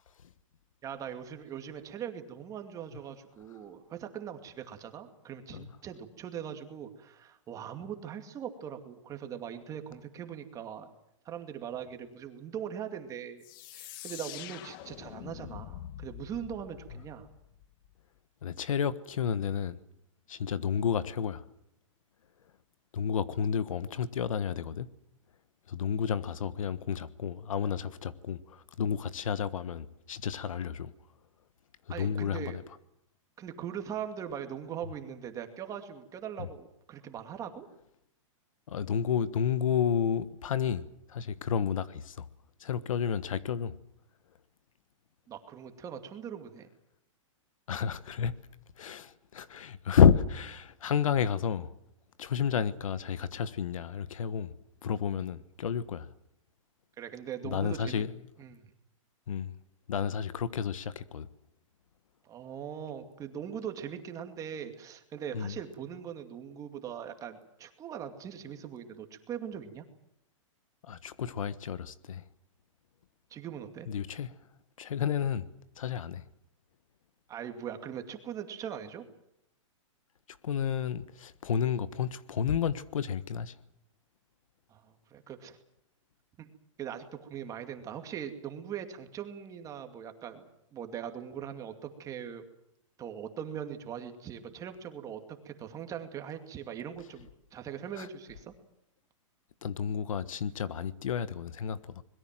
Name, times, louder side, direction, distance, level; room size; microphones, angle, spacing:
voice 1, 0.8-10.9 11.2-13.4 13.7-17.3 31.9-32.6 33.4-37.7 45.3-46.7 57.0-58.0 58.4-58.6 62.2-69.8 73.3-73.9 77.3-79.0 84.7-85.6 86.4-86.5 86.8-90.5 90.7-92.4 93.0-98.5, right 8 dB, 20° right, 2.4 m, -41 dB
sound 1, 13.4-18.0, left 13 dB, 40° left, 1.0 m, -45 dB
voice 2, 18.4-19.8 20.3-21.4 22.9-24.9 25.7-30.9 31.9-32.6 36.4-36.5 38.7-42.2 42.6-43.7 47.7-48.4 48.8-51.7 52.2-54.5 54.8-56.1 57.4-58.1 59.3-59.6 59.9-61.3 65.3-65.6 70.8-72.2 73.9-74.3 74.8-75.5 75.8-76.2 80.3-83.6 98.0-98.1 99.6-102.0, left 8 dB, 85° left, 1.4 m, -31 dB
25.0 x 21.5 x 7.6 m
hypercardioid pair, 155°, 17 cm